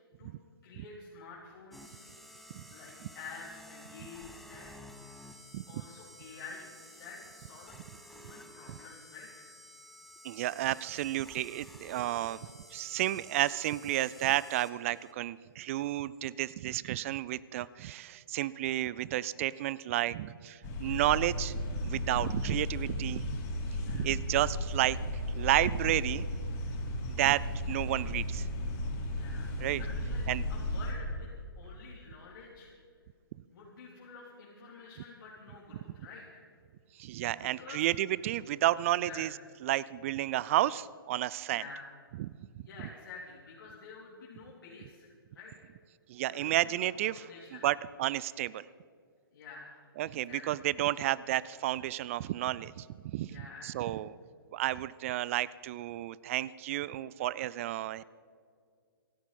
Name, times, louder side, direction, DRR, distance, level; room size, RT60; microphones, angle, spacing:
voice 1, 0.6-2.0 2.7-4.8 5.7-7.8 8.1-9.5 23.8-24.1 29.2-29.5 29.8-30.2 30.5-31.3 31.6-32.7 33.5-36.4 37.3-37.9 39.0-39.3 41.5-41.9 42.6-45.5 46.2-47.7 49.3-49.9 50.3-50.4 53.2-53.8, left 4 dB, 60° left, -5 dB, 3.7 m, -49 dB
sound 1, 1.7-15.1, equal, ahead, 1.0 m, -53 dB
voice 2, 10.2-12.4 12.7-23.3 23.9-26.2 27.2-27.4 27.7-28.5 29.6-29.8 30.3-30.4 37.0-39.3 39.6-41.6 42.2-42.3 46.1-47.3 47.6-48.6 50.0-53.4 53.6-54.2 54.5-58.0, right 14 dB, 35° right, 20 dB, 0.4 m, -31 dB
sound 2, 20.6-30.9, left 1 dB, 40° left, 3.7 m, -35 dB
26.5 x 11.5 x 4.3 m, 2.1 s
figure-of-eight pair, 130°, 13 cm